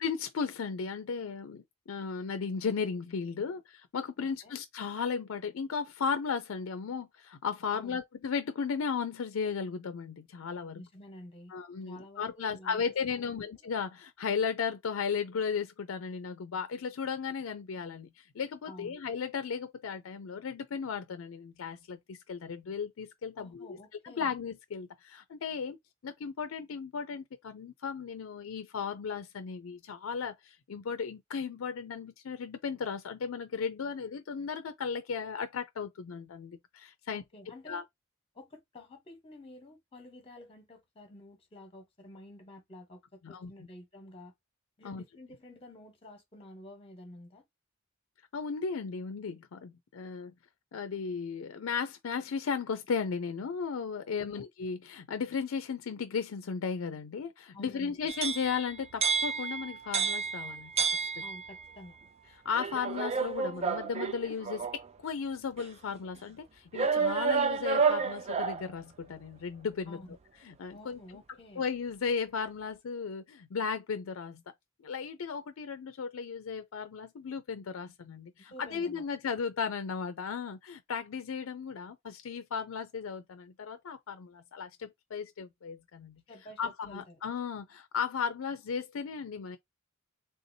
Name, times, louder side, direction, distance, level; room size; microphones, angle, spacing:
voice 1, 0.0-10.8 11.5-23.8 24.0-25.8 26.0-37.2 37.7-37.8 43.2-43.5 44.8-45.0 48.3-50.3 50.7-60.7 61.0-61.2 62.4-70.2 70.4-71.0 71.6-74.4 74.8-86.2 86.6-89.6, left 6 dB, 85° left, 0.4 m, -35 dB
voice 2, 4.2-4.5 7.7-8.0 10.7-11.5 11.8-12.8 13.1-13.7 18.7-19.0 23.4-24.3 37.1-37.8 38.3-44.3 44.8-47.4 54.1-54.5 57.5-58.1 61.2-62.0 69.9-70.2 70.7-71.6 78.4-79.0 86.3-86.6 86.9-87.2, left 1 dB, 30° left, 1.0 m, -51 dB
sound 1, 58.1-61.7 62.5-64.9 65.6-65.7 66.7-68.7, right 5 dB, 30° right, 0.4 m, -30 dB
3.5 x 2.7 x 2.6 m
head